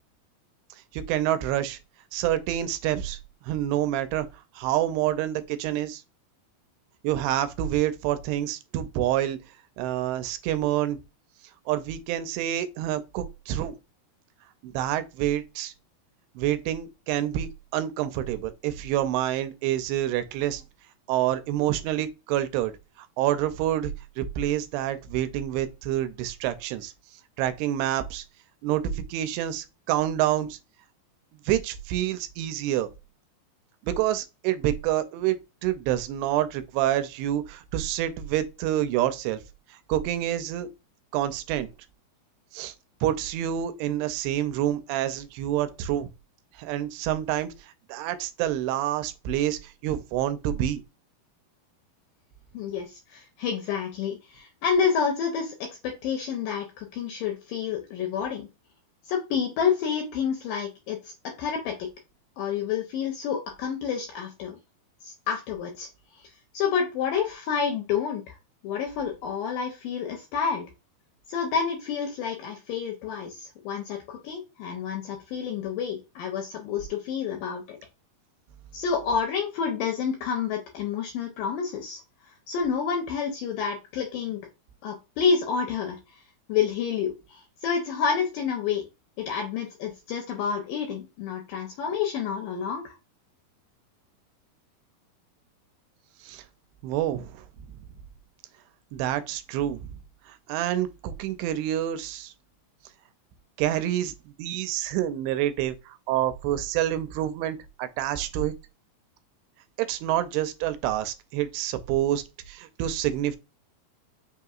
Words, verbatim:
You cannot rush certain steps, no matter how modern the kitchen is. You have to wait for things to boil, uh, skimmer, or we can say uh, cook through. That waits waiting can be uncomfortable if your mind is uh, restless or emotionally cluttered. Order food replace that waiting with uh, distractions, tracking maps, notifications, countdowns, which feels easier because it beca- it does not require you to sit with uh, yourself. Cooking is uh, constant, puts you in the same room as you are through, and sometimes that's the last place you want to be. Yes, exactly. And there's also this expectation that cooking should feel rewarding. So people say things like it's a therapeutic or you will feel so accomplished after afterwards. So but what if I don't? What if all, all I feel is tired? So then it feels like I failed twice, once at cooking and once at feeling the way I was supposed to feel about it. So, ordering food doesn't come with emotional promises. So, no one tells you that clicking uh, please order will heal you. So, it's honest in a way. It admits it's just about eating, not transformation all along. Whoa, that's true. And cooking careers carries these narrative of self improvement attached to it. It's not just a task, it's supposed to signify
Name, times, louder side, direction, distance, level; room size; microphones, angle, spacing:
voice 1, 0.9-1.8 2.1-3.2 3.4-4.3 4.6-6.0 7.0-9.4 9.8-11.0 11.7-13.7 14.6-15.7 16.4-20.6 21.1-22.7 23.0-26.9 27.4-28.2 28.6-30.6 31.5-32.9 33.8-39.4 39.7-40.7 41.1-41.7 42.5-42.7 43.0-46.1 46.5-50.8 96.2-96.4 96.8-97.5 98.9-99.8 100.3-102.3 103.6-108.5 109.8-113.4, right 12 dB, 90° right, 2.6 m, -27 dB
voice 2, 52.5-58.5 59.1-61.9 62.4-64.6 65.0-65.9 66.5-68.4 68.6-70.7 71.3-77.8 78.7-82.0 82.5-84.4 84.8-86.2 86.5-88.8 89.2-93.0, left 6 dB, 80° left, 2.0 m, -29 dB
6.0 x 2.8 x 2.4 m
omnidirectional pair, 4.6 m